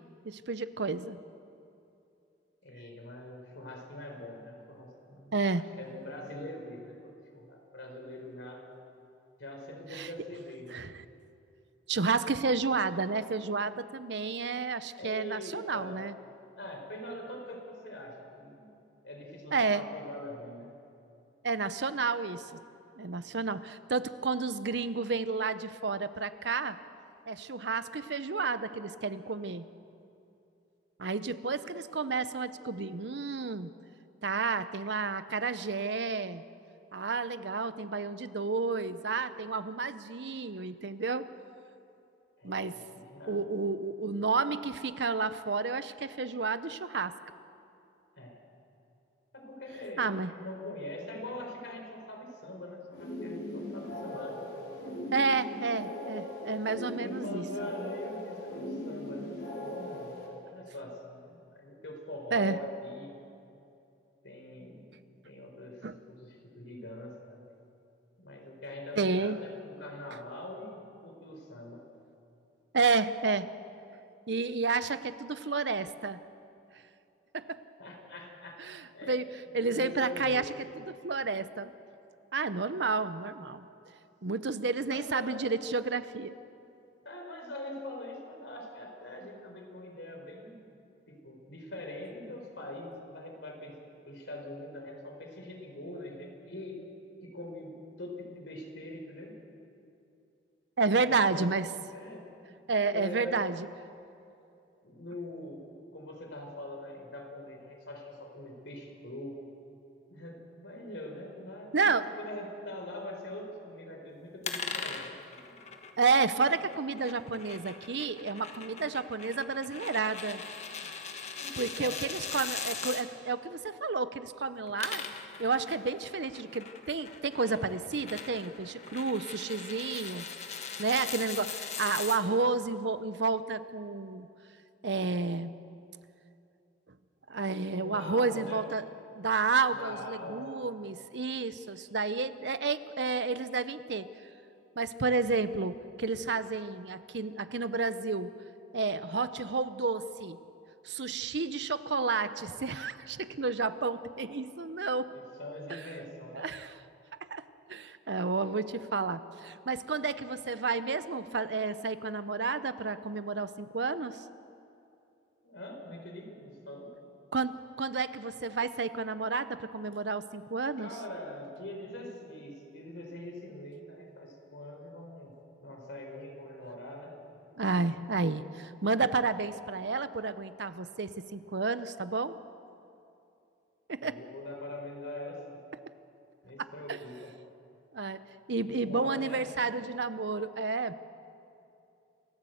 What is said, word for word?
esse tipo de coisa. Entendi, mas o churrasquinho é bom, né? O churrasquinho, acho que É. é do brasileiro mesmo, né? Quando churra- o brasileiro já, já sempre busca sempre isso. Churrasco e feijoada, né? Feijoada também é, acho que é Eita, nacional, é. né? Ah, feijoada todo canto você acha que é difícil você achar uma É, feijoada ruim, né? é nacional isso. É nacional. Tanto que quando os gringos vêm lá de fora para cá, é churrasco e feijoada que eles querem comer. Aí depois que eles começam a descobrir, hum, tá, tem lá acarajé, ah, legal, tem baião de dois, ah, tem um arrumadinho, entendeu? Mas É, é o, verdade. o, o nome que fica lá fora eu acho que é feijoada e churrasco. É. É porque Ah, a mas gente não conhece. É igual acha que a gente só sabe samba, né? Só acha que a gente só sabe samba, né? é, é, é, é mais ou O menos isso. brasileiro diz que o samba, né? Não, não é só assim, né? A gente tem o forró É, aqui, tem, tem outras, outros tipos de dança também. Mas o que a gente é obrigado é tem. o carnaval e curtir o samba. É, é. E, e acha que é tudo floresta. Vem- eles vêm para cá e acham que é tudo floresta. Ah, normal, normal. Muitos deles nem Mas, sabem é, direito de geografia. é, mas a gente falou isso, mas acho que até a gente também tem uma ideia bem, tipo, diferente dos países. Quando a gente vai para os Estados Unidos, a gente só pensa em gente gorda, em gente que, que come todo tipo de besteira, entendeu? É verdade, mas é, é É, mas verdade. no, como você tava falando aí, japonês, a gente só acha que só come peixe cru. Imagina, né? Lá, Não, quando a gente tá lá, vai ser outras comidas, vai ter muita coisa diferente. é, fora que a comida japonesa aqui é uma comida japonesa brasileirada. Porque o que eles comem, é, co- é- é o que você falou, o que eles comem lá, eu acho que é bem diferente do que. Tem, tem coisa parecida? Tem, peixe cru, sushizinho, né? Aquele negócio. Ah, o arroz em, vo- em volta com. é, é, o Da arroz alga, em né? volta da alga, os Da alga. legumes, isso, isso daí é- é- é- eles devem ter. Mas, por exemplo, que eles fazem aqui, aqui no Brasil, é hot roll doce, sushi de chocolate. Você acha que no Japão tem isso? Não. Isso são as invenções, né? É, eu vou te falar. Mas quando é que você vai mesmo fa- é, sair com a namorada para comemorar os cinco anos? Hã? Não entendi o que você falou. Quando, quando é que você vai sair com a namorada para comemorar os cinco anos? Cara, dia dezesseis, dia dezesseis desse mês, a gente faz cinco anos e vamos dar uma saidinha, comemorar, né? Ai, aí. Manda parabéns para ela por aguentar você esses cinco anos, tá bom? Vou, vou dar parabéns a ela, sim. Nem se preocupa. Ai, e, e bom Bora, aniversário de namoro. É,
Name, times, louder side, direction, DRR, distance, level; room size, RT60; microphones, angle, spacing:
voice 1, 0.2-1.2 5.3-5.7 9.9-10.1 10.7-10.9 11.9-16.1 19.5-19.8 21.4-22.5 23.0-26.8 27.3-29.7 31.0-33.7 34.2-36.4 36.9-41.3 42.4-42.8 43.3-47.1 50.0-50.3 55.1-57.4 62.3-62.6 65.8-66.0 69.0-69.4 72.7-73.5 74.3-76.2 77.3-77.6 78.6-79.2 79.5-80.4 80.8-81.7 82.3-83.7 84.2-86.3 100.8-101.7 102.7-103.6 111.7-112.1 116.0-120.4 121.6-125.0 125.4-130.3 130.8-134.3 134.8-135.5 137.3-138.8 139.2-144.1 144.8-148.3 148.7-150.4 150.8-155.1 155.7-155.8 156.3-156.7 157.3-157.4 157.7-164.2 167.3-170.9 177.6-182.3 183.9-184.2 186.9-187.0 187.9-188.2 188.5-190.9, right 4 dB, 70° right, 13 dB, 0.8 m, -31 dB
voice 2, 2.6-5.4 5.8-8.7 9.4-10.8 12.1-12.2 15.0-16.0 16.6-18.7 19.0-20.7 42.4-43.5 48.2-48.4 49.3-54.8 55.3-55.8 57.0-63.2 64.2-64.9 65.2-67.5 68.2-71.8 77.4-77.5 77.8-78.6 78.9-79.2 79.7-80.6 84.8-85.5 87.0-90.6 91.1-96.8 97.2-99.4 100.9-101.5 101.9-102.3 102.9-103.4 104.8-105.7 105.9-109.4 110.1-111.9 112.2-115.2 121.4-122.0 137.8-138.6 139.7-140.6 155.1-156.5 165.4-166.9 170.8-177.1 184.0-185.6 186.4-187.3 188.6-189.5, left 1 dB, 85° left, 2 dB, 4.3 m, -43 dB
sound 1, 52.9-60.3, left 1 dB, 70° left, 5.3 m, -39 dB
sound 2, 114.4-123.0 124.6-132.2, left 6 dB, 40° left, 1.3 m, -41 dB
28.0 x 15.0 x 7.9 m, 2.7 s
head